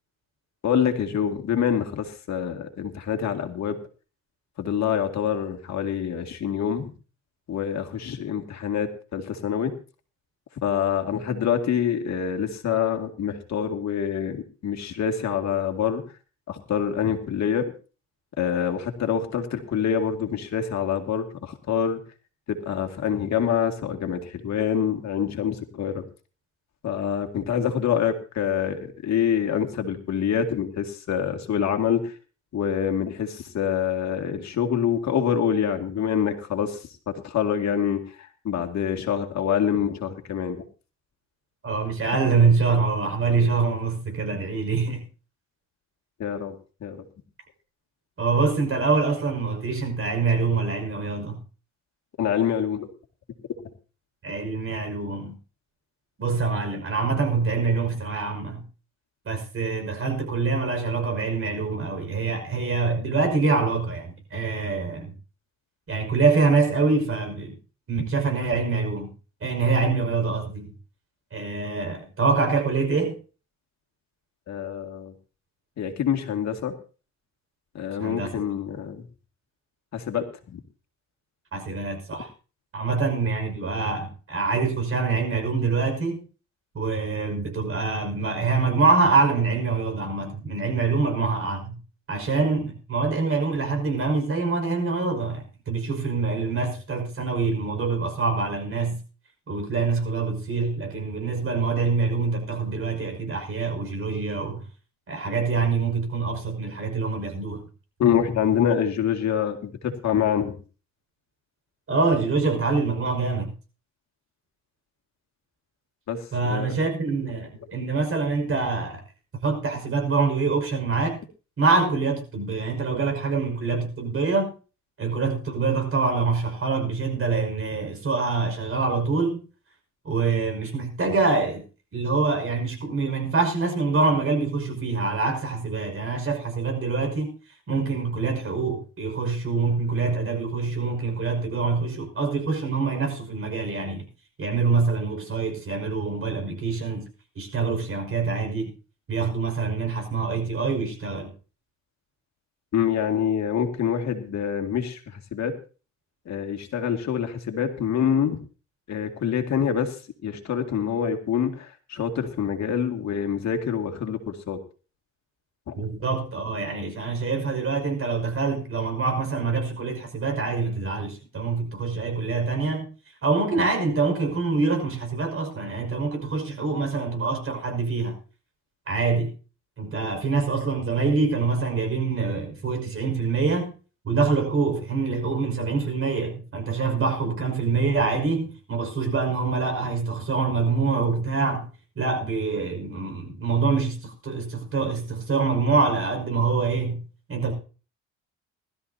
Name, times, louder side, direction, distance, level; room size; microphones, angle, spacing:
voice 1, 0.6-3.8 4.6-6.9 7.5-9.7 10.6-16.0 16.5-17.7 18.4-22.0 22.5-26.0 26.8-32.2 32.5-40.6 46.2-46.5 46.8-47.0 52.2-52.9 74.5-75.1 75.8-76.7 77.7-79.1 79.9-80.6 108.0-110.6 116.1-116.8 117.3-117.4 152.7-155.5 156.3-158.4 158.9-160.0 160.2-164.6 165.7-165.8, left 8 dB, 65° left, 2.3 m, -26 dB
voice 2, 41.6-45.0 48.2-51.4 54.2-55.3 56.2-58.6 59.2-65.1 65.9-67.6 67.9-69.1 69.4-70.7 71.3-73.1 78.0-78.3 81.5-82.3 82.7-86.2 86.7-91.8 92.1-99.0 99.5-104.6 105.1-107.6 111.9-113.5 116.3-119.0 119.4-121.2 121.6-124.5 125.0-129.4 130.0-131.6 131.9-137.3 137.7-144.0 144.4-147.1 147.4-148.7 149.1-151.3 165.8-172.9 173.2-178.2 178.9-179.3 179.8-183.7 184.0-191.7 192.0-197.0 197.3-197.5, right 4 dB, 45° right, 5.7 m, -25 dB
20.5 x 13.0 x 2.8 m
cardioid pair, 90°, 30 cm